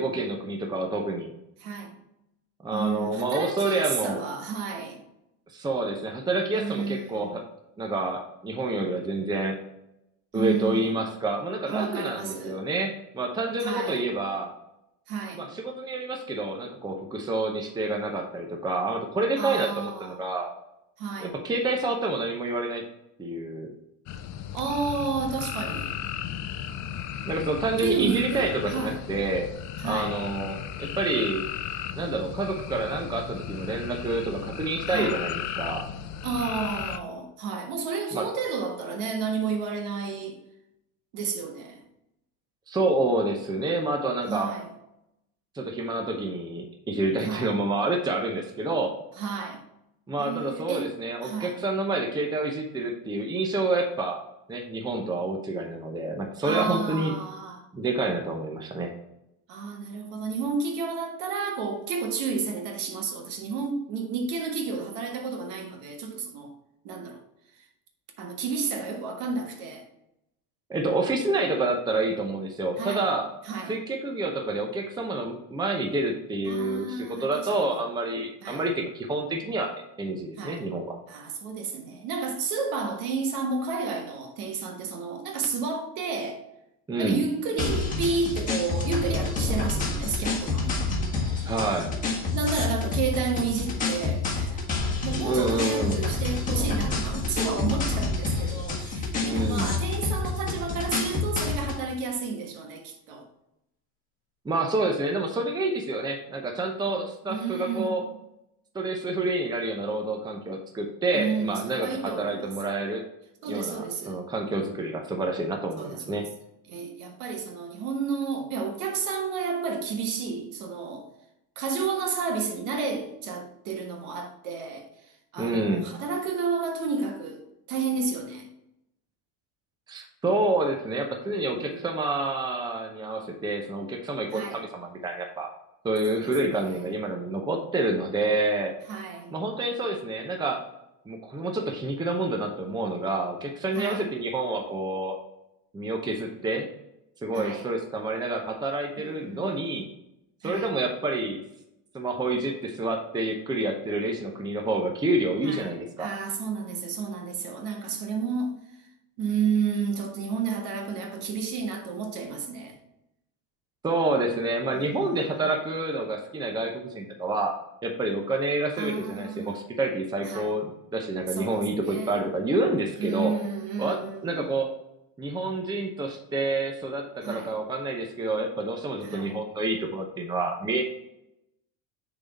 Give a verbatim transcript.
語圏の国とかは特に。はい。うーん、あの、ま、オーストラリ働きやすさアもははい。そうですね、働きやすさも結うーん。構、はなんか、日本よりは全然う上と言いーん。ますか、ま、なんかあ、分かり楽なんですます。よね。ま、単純なことはい。言えば、ま、はい。仕事によりますけど、なんかこう服装に指定がなかったりとか、あとこれでかいなと思ったのあが、あ、はい。やっぱ携帯触っても何も言われないっていう。ああ、確かに。なんかその単純にいじりたいとかじゃなくはい。て、あはい。の、やっぱり、なんだろう、家族からなんかあった時の連絡とか確認したいじゃはい。ないですか。ああ、はい。もうそれそのま程度だったらね、何も言われないですよね。そうですね。ま、あとはなんか、はい。ちょっと暇な時にいじりたいっていうのはい。も、ま、あるっちゃあるんですけど、はい。まあ、ただへえ、えそうですね、おはい。客さんの前で携帯をいじってるっていう印象がやっぱ、ね、日本とは大違いなので、なんかそれはほんとにああ。でかいなと思いましたね。ああ、なるほど。日本企業だったら、こう、結構注意されたりします？私、日本に日系の企業で働いたことがないので、ちょっとその、なんだろう、あの、厳しさがよくわかんなくて。えっと、オフィス内とかだったらいいと思うんですよ。たはい。だ、はい。接客業とかでお客様の前に出るっていう仕ああ、事だと、あん確かに。まりあんはい。まりっていうか基本的には、え エヌジー ですね、はい。日本は。ああ、そうですね。なんかスーパーの店員さんも海外の店員さんって、その、なんか座って、なんかゆっうん。くりピーってこう、ゆっくりやしてますもんね、スキャンとかも。はい。なんならなんか携帯もいじってみたいな。もうもうちょっとうんうんうん。早くして欲しいなとか、普通は思っちゃうんですけど、でもまあ、うん。店員さんの立場からすると、それが働きやすいんでしょうね、きっと。まあ、そうですね。でもそれがいいですよね。なんかちゃんとスタうッフがこう、ーん。ストレスフリーになるような労働環境を作って、うーん、まあ、長くそれがいいと思います。働いてもらえるそうですそうような、そです。の環境づくりが素晴らしいなと思そういますね。ですそうです。え、やっぱりその日本の、いや、お客さんがやっぱり厳しい、その、過剰なサービスに慣れちゃってるのもあって、うあの、ん。働く側がとにかく大変ですよね。そうですね、やっぱ常にお客様に合わせて、そのお客様イコールはい。神様みたいなやっぱ、そういうそうです古い観念がね。今でも残ってるので、はい。ま、ほんとにそうですね、なんか、もうこれもちょっと皮肉なもんだなって思うのが、お客さんに合わせはい。て日本はこう、身を削って、すごいはい。ストレス溜まりながら働いうてるのん。に、それでもやっはい。ぱり、スマホいじって座ってゆっくりやってるレジの国の方が給料いいじゃはい。ないですか。ああ、そうなんですよそうなんですよ。なんかそれも、うーん、ちょっと日本で働くのやっぱ厳しいなと思っちゃいますね。そうですね。ま、日本でうん。働くのが好きな外国人とかは、やっぱりお金が全てじゃないし、ホスあピタリティ最あ、はい。高だし、なんか日そうです本いいとこいっぱいあるとね。か言うんですうけど、わーん、うん。なんかこう、日本人として育ったからはい。かわかんないですけど、やっぱどうしてもちょっと日はい。本のいいところっていうのは、みえ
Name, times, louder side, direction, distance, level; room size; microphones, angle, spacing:
voice 1, 0.0-1.3 2.6-4.2 5.5-7.3 7.8-9.6 10.3-14.5 15.3-20.5 21.2-22.8 23.2-23.7 27.3-29.5 29.8-31.4 32.0-35.9 38.1-38.3 42.7-44.5 45.5-48.9 50.1-54.2 54.5-57.1 57.7-58.9 70.7-73.3 73.7-79.7 80.0-81.0 86.9-87.2 91.4-91.9 95.2-96.0 99.2-99.7 104.4-108.0 108.7-113.0 113.5-116.2 125.4-125.9 129.9-135.5 135.8-138.8 139.3-140.6 141.1-145.2 145.7-146.7 147.2-149.9 150.4-151.4 151.9-156.1 163.8-167.5 167.8-173.4 173.8-174.7 175.2-180.8, right 2 dB, 10° right, 0.7 m, -28 dB
voice 2, 1.6-1.9 2.7-5.0 6.5-7.4 10.3-11.0 11.7-12.6 13.6-14.0 15.1-15.4 19.4-20.2 21.0-21.3 24.5-25.9 27.8-29.0 29.8-30.2 34.9-35.2 36.2-40.4 41.1-41.8 44.3-44.7 47.2-47.5 49.2-49.6 50.2-50.9 51.2-51.6 56.4-57.7 59.5-66.5 66.8-67.2 68.2-69.8 72.8-73.1 73.4-73.8 76.4-77.8 78.4-78.7 80.4-80.6 81.1-86.4 87.0-90.8 92.3-94.7 95.0-103.3 107.2-108.1 111.1-112.5 113.4-114.2 115.8-116.3 116.7-121.1 121.6-124.9 125.3-128.5 131.5-131.9 134.3-134.6 136.1-136.9 138.9-139.3 143.7-144.0 147.3-147.7 149.0-149.6 150.4-150.7 155.4-155.7 156.0-158.6 159.2-162.8 164.7-165.6 168.8-169.6 170.2-170.5 171.3-172.2 172.9-174.5 177.2-177.5 179.0-179.4, right 5 dB, 75° right, 1.5 m, -31 dB
sound 1, 24.1-37.0, left 9 dB, 45° left, 0.5 m, -35 dB
sound 2, 87.6-101.8, left 3 dB, 20° left, 1.6 m, -28 dB
6.7 x 4.0 x 4.1 m
cardioid pair, 140°, 44 cm